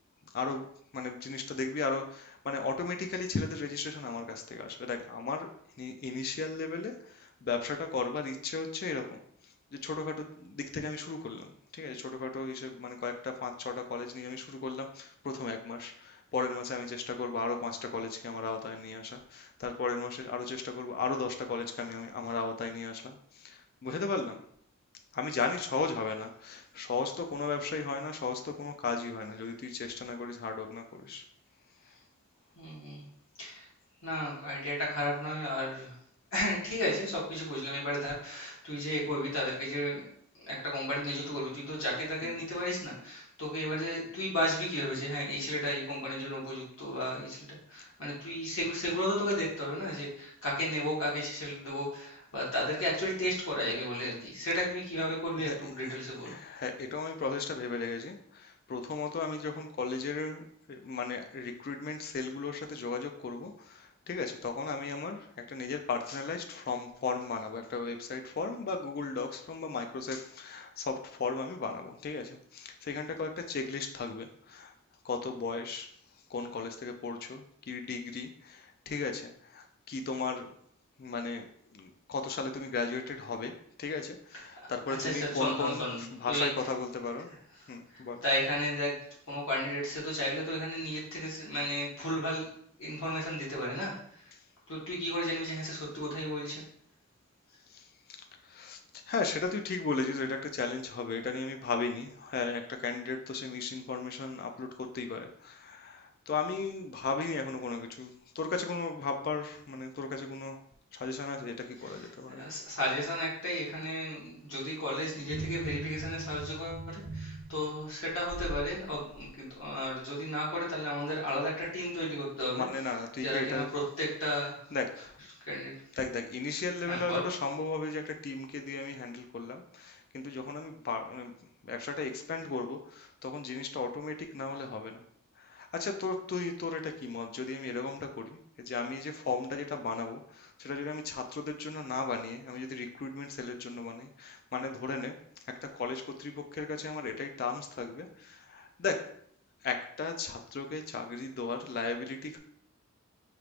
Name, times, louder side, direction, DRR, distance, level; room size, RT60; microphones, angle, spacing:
voice 1, 0.3-0.7 0.9-5.5 5.8-9.2 9.7-24.4 25.1-31.2 31.9-32.0 42.2-42.5 55.4-55.7 56.2-74.7 75.0-75.9 76.3-80.5 81.0-87.3 87.7-88.2 97.7-110.6 110.9-112.5 122.5-123.7 124.7-125.2 126.0-131.3 131.6-135.0 135.4-145.2 145.5-149.0 149.6-152.4, left 4 dB, 45° left, 5 dB, 0.4 m, -36 dB
voice 2, 32.5-33.1 33.4-33.7 34.0-36.0 36.3-40.0 40.4-56.3 84.9-86.0 86.3-86.5 87.9-92.5 92.8-94.3 94.7-96.6 111.8-122.7 123.2-124.7 125.4-125.8 126.9-127.2, left 1 dB, 70° left, -5 dB, 1.5 m, -34 dB
sound 1, 115.2-118.7 119.1-119.3, right 3 dB, 55° right, 0.7 m, -40 dB
4.6 x 3.3 x 2.4 m, 0.64 s
head